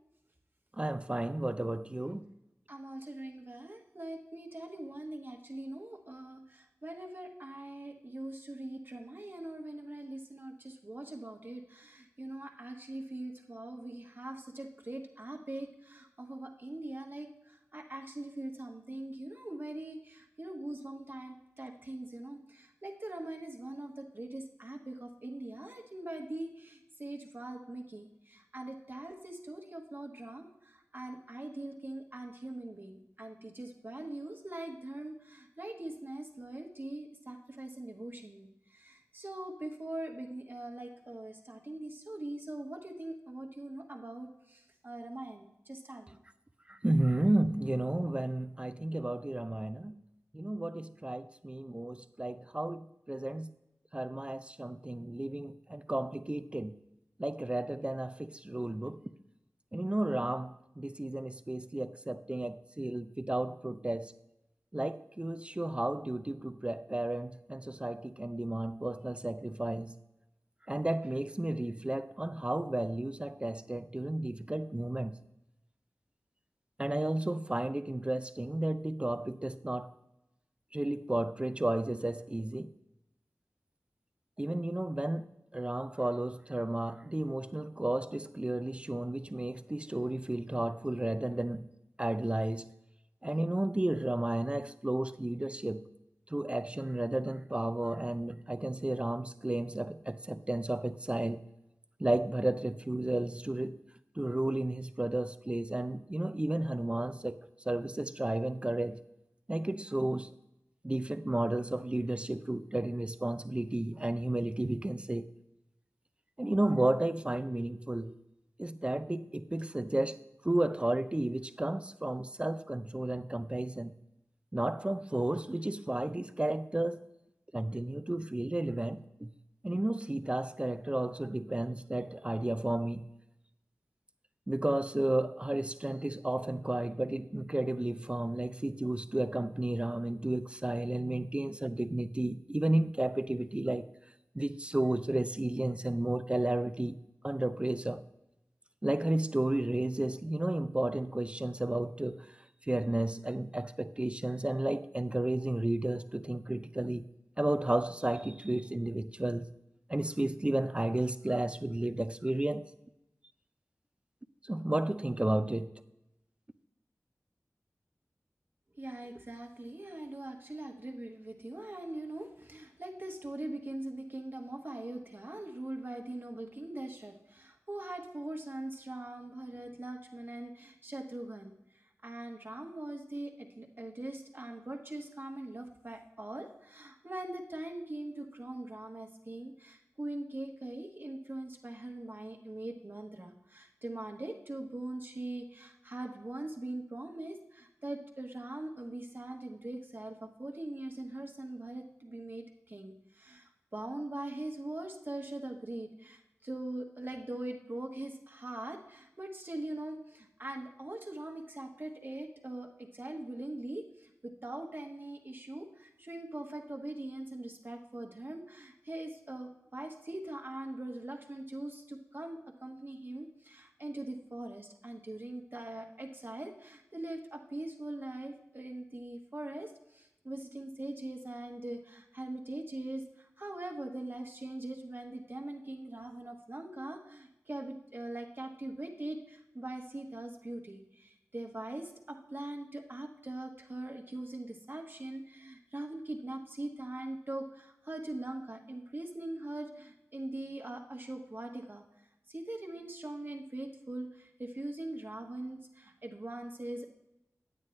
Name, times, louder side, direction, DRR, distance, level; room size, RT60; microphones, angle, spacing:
voice 1, 0.8-2.2 46.7-50.0 50.3-53.5 53.9-56.8 57.2-59.0 59.7-64.1 64.7-70.0 70.7-75.2 76.8-79.9 80.7-82.7 84.4-85.3 85.5-91.7 92.0-92.7 93.2-95.8 96.3-101.4 102.0-103.8 104.2-107.4 107.7-109.0 109.5-110.3 110.8-115.3 116.4-118.1 118.6-120.2 120.4-123.9 124.5-127.0 127.5-129.3 129.6-133.0 134.5-143.8 144.3-148.0 148.8-152.2 152.7-157.0 157.4-159.5 159.9-162.6 164.4-165.7, right 1 dB, 20° right, 12 dB, 0.5 m, -32 dB
voice 2, 2.7-46.2 168.8-251.8 252.3-256.8, right 1 dB, 40° right, 3 dB, 1.2 m, -42 dB
9.2 x 9.0 x 3.2 m, 0.91 s
wide cardioid pair, 55°, 5 cm